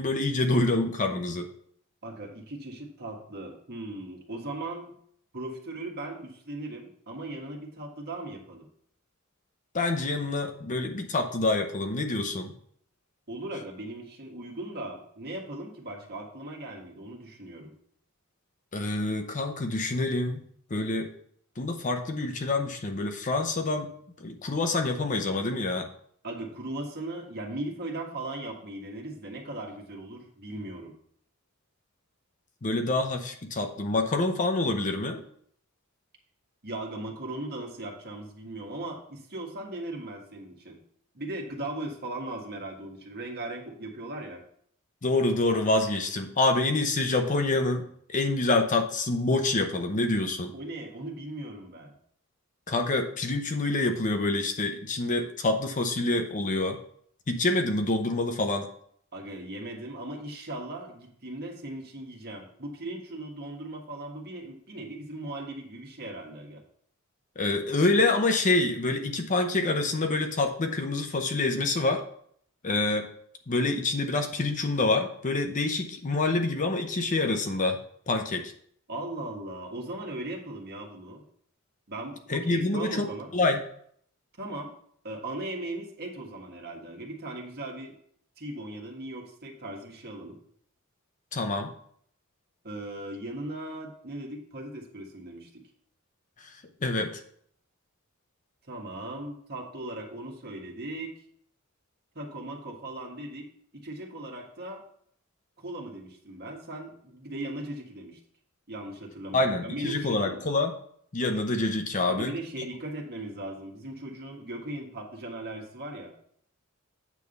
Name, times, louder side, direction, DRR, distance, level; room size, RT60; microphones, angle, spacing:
voice 1, 0.0-1.5 9.7-12.5 18.7-20.4 20.7-21.1 21.6-23.9 24.2-25.9 32.6-35.2 45.0-50.5 52.7-56.8 57.3-58.7 67.4-72.0 72.6-73.1 73.5-77.8 78.1-78.5 82.3-83.6 91.3-91.7 96.4-96.5 96.8-97.2 109.3-110.7 111.1-112.3, left 2 dB, 35° left, 5 dB, 0.8 m, -27 dB
voice 2, 2.0-4.9 5.3-8.7 13.3-17.7 26.2-31.0 36.6-40.8 41.1-44.4 50.5-52.0 59.1-66.6 78.9-81.2 81.9-83.3 84.4-84.7 85.0-87.9 88.4-90.4 92.6-95.6 98.7-101.1 102.2-103.5 103.7-104.8 105.6-108.2 108.7-110.5 112.1-116.1, right 1 dB, 50° right, 1 dB, 1.7 m, -38 dB
8.4 x 3.6 x 6.7 m, 0.64 s
head